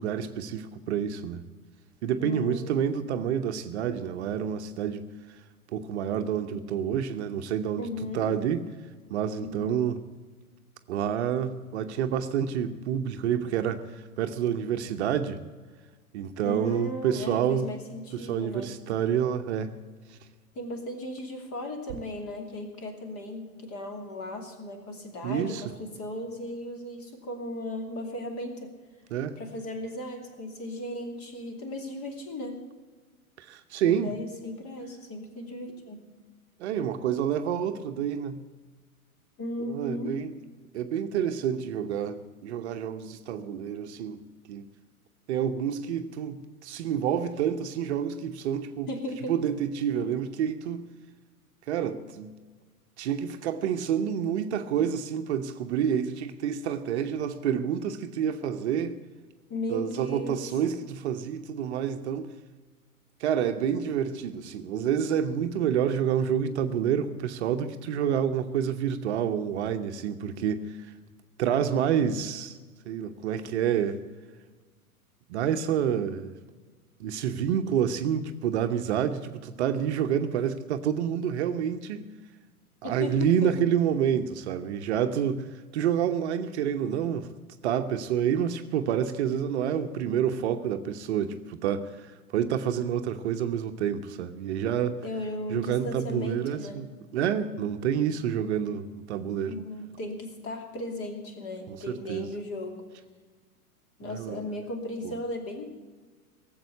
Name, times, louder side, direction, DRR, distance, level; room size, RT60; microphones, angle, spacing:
voice 1, 0.0-1.4 2.0-5.0 5.7-7.9 8.1-8.6 9.1-10.0 10.9-15.4 16.1-17.7 18.1-19.7 25.2-25.6 29.1-29.4 33.4-34.1 36.6-38.4 39.7-40.3 40.7-44.2 44.5-44.6 45.3-48.9 49.3-50.9 51.7-52.3 53.0-59.0 59.7-62.3 63.2-70.9 71.4-72.6 72.9-74.0 75.3-76.3 77.0-82.1 82.8-85.5 85.7-87.3 87.6-95.0 95.5-96.9 97.1-99.5 101.7-102.3 104.1-104.5 105.0-105.1, right 8 dB, 50° right, 8 dB, 1.0 m, -28 dB
voice 2, 2.2-2.6 7.8-8.2 9.4-9.8 16.4-18.8 20.5-28.7 29.4-32.6 33.8-36.0 39.4-40.2 48.9-49.3 59.5-60.4 82.8-83.5 95.0-96.9 99.5-102.9 104.0-105.7, left 1 dB, 30° left, 4 dB, 2.7 m, -36 dB
18.0 x 7.7 x 8.4 m, 1.4 s
figure-of-eight pair, 100°, 44 cm